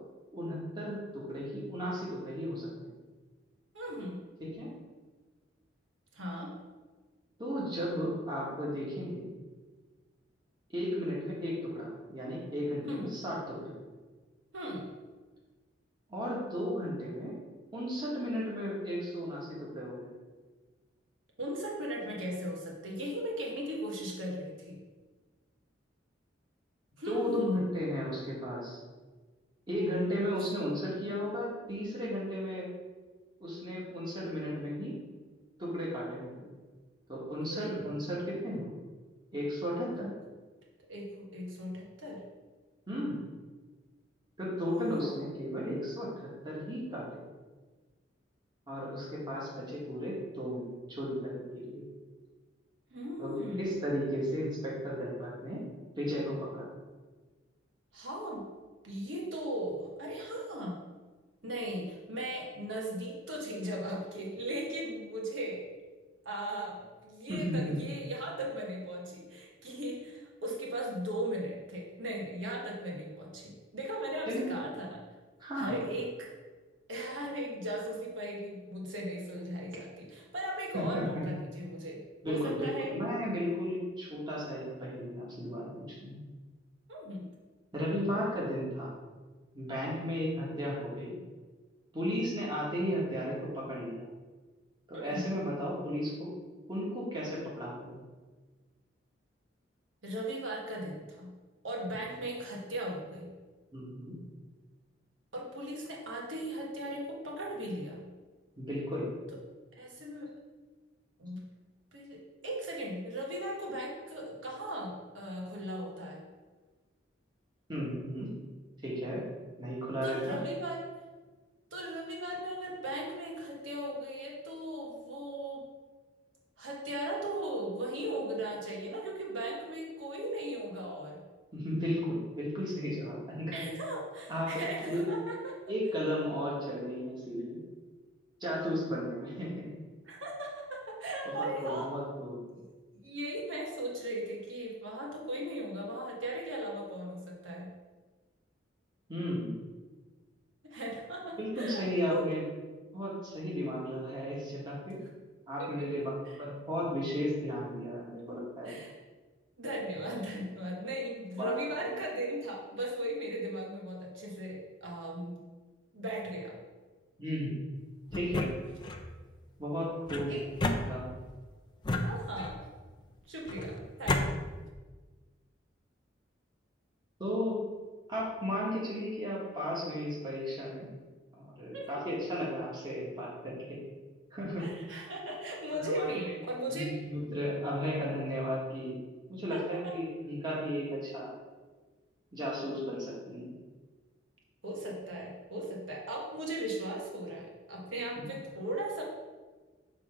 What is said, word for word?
उनहत्तर टुकड़े ही उनासी टुकड़े ही हो सकते हैं। हम्म। ठीक है। हाँ। तो जब आप देखेंगे एक मिनट में एक टुकड़ा, यानी एक घंटे में हम्म। साठ टुकड़े, हम्म। और दो घंटे में उनसठ मिनट में एक सौ उनासी टुकड़े हो गए। उनसठ मिनट में कैसे हो सकते, यही मैं कहने की कोशिश कर रही थी। दो दो हम्म। घंटे हैं उसके पास। एक घंटे में उसने उनसठ किया होगा, तीसरे घंटे में उसने उनसठ मिनट में ही टुकड़े काटे होंगे। तो उनसठ एक उनसठ कितने हुए? एक सौ अठहत्तर। एक एक सौ अठहत्तर। हम्म। तो टोटल हाँ। उसने केवल एक सौ अठहत्तर ही काटे, और उसके पास बचे पूरे दो मिनट चोरी करने के लिए। तो हम्म। इस तरीके से इंस्पेक्टर गनपत ने विजय को पकड़ा। हाँ, ये तो, अरे हाँ, नहीं, मैं नजदीक तो थी जवाब के, लेकिन मुझे आ ये तक, ये यहाँ तक मैं नहीं पहुंची कि उसके पास दो मिनट थे। नहीं नहीं, यहाँ तक मैं नहीं पहुंची। देखा, मैंने आपसे लेकिन कहा था ना, हाँ हर हाँ। एक हर एक जासूसी पहेली मुझसे नहीं सुलझाई जाती। पर आप एक और मौका दीजिए मुझे, हो बिल्कुल सकता है। बिल्कुल, मैं बिल्कुल छोटा सा एक पहेली आपसे दोबारा पूछूंगा। हम्म। रविवार का दिन था, बैंक में एक हत्या हो गई। पुलिस ने आते ही हत्यारे को पकड़ लिया। तो ऐसे हम्म। में बताओ, पुलिस को उनको कैसे पकड़ा होगा? रविवार का दिन था और बैंक में एक हत्या हो गई, हम्म। और पुलिस ने आते ही हत्यारे को पकड़ भी लिया। बिल्कुल। तो ऐसे में, फिर एक सेकेंड, रविवार को बैंक कहाँ अ, खुला होता है? हम्म। ठीक है, नहीं खुला तो रहता। रविवार में तो रविवार में अगर बैंक में एक हत्या हो गई है, तो वो हत्यारा तो वहीं होना चाहिए ना, क्योंकि बैंक में कोई नहीं होगा और। बिल्कुल बिल्कुल सही जवाब अनका। है ना? आप है ना? एक एक कदम और चल गई हैं सीढ़ी जासूस बनने में। बहुत अरे खूब, हाँ, बहुत खूब। यही मैं सोच रही थी कि वहां तो कोई नहीं होगा, वहां हत्यारे के अलावा कौन हो सकता है? हम्म। है ना? बिल्कुल सही तो आपने, बहुत सही दिमाग लगाया है इस जगह पे। आपने मेरे बात पर बहुत विशेष ध्यान दिया है, मेरे को लगता है। धन्यवाद धन्यवाद। नहीं, और रविवार का दिन था, बस वही मेरे दिमाग में बहुत अच्छे से आम, बैठ गया। हम्म। ठीक है, बहुत खूब एक, अनका। हाँ हाँ, शुक्रिया, थैंक यू। तो आप मान के चलिए कि आप पास हुई इस परीक्षा में, और काफी अच्छा लगा आपसे बात करके। मुझे भी, हमारे और मुझे, मित्र अभय का धन्यवाद कि मुझे लगता है कि उनका भी एक अच्छा जासूस बन सकती हैं। हो सकता है, हो सकता है, अब मुझे विश्वास हो रहा है अपने आप पे थोड़ा सा।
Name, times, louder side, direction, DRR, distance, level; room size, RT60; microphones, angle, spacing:
voice 1, 0.3-3.0 4.4-4.7 7.4-9.3 10.7-13.7 16.1-17.3 17.7-20.1 27.1-28.8 29.7-32.7 33.4-34.9 35.6-36.5 37.1-38.8 39.3-40.1 42.9-43.2 44.4-47.3 48.7-51.8 53.2-55.6 56.0-56.7 67.3-67.8 74.3-74.5 75.4-75.8 80.7-81.3 82.2-86.2 87.7-88.9 89.5-91.2 91.9-94.1 94.9-96.3 96.7-98.0 103.7-104.2 108.6-109.1 117.7-118.3 118.8-119.2 119.6-120.4 131.5-133.6 134.3-134.5 134.8-135.1 135.7-137.6 138.4-139.7 141.6-142.4 149.1-149.6 151.4-152.4 152.9-155.0 155.5-156.1 156.4-158.8 161.4-161.5 161.8-161.9 167.2-167.6 168.1-168.5 169.6-170.4 170.7-171.1 177.2-177.6 178.1-180.9 181.3-183.8 184.3-184.7 185.7-186.3 186.7-189.0 189.3-191.3 192.3-193.5 198.2-198.3, equal, 25° right, -5 dB, 1.6 m, -35 dB
voice 2, 3.7-4.2 6.1-6.6 12.8-13.1 14.5-14.9 21.4-24.8 27.0-27.7 37.5-37.9 39.9-40.1 40.9-42.2 44.7-45.1 52.9-53.7 57.9-58.5 58.8-60.8 61.4-65.6 66.2-75.0 75.5-76.3 76.9-82.0 82.3-82.9 86.9-87.3 94.9-95.3 100.0-101.3 101.6-103.3 105.3-108.0 109.8-110.3 111.2-111.4 111.9-116.2 120.0-120.9 121.7-125.7 126.6-131.2 133.5-135.6 140.1-141.9 142.5-142.6 143.0-147.7 150.6-151.8 152.1-152.3 155.6-155.9 156.2-156.4 158.6-158.9 159.6-165.4 165.9-166.6 170.3-170.5 172.0-172.7 173.3-174.2 181.7-182.2 184.6-187.0 189.5-189.9 194.6-199.0, right 1 dB, 85° right, -2 dB, 1.4 m, -37 dB
sound 1, 168.1-169.1 170.1-171.3 171.8-172.7 173.5-174.3, left 2 dB, 25° left, 0.5 m, -33 dB
7.0 x 3.5 x 5.0 m, 1.3 s
head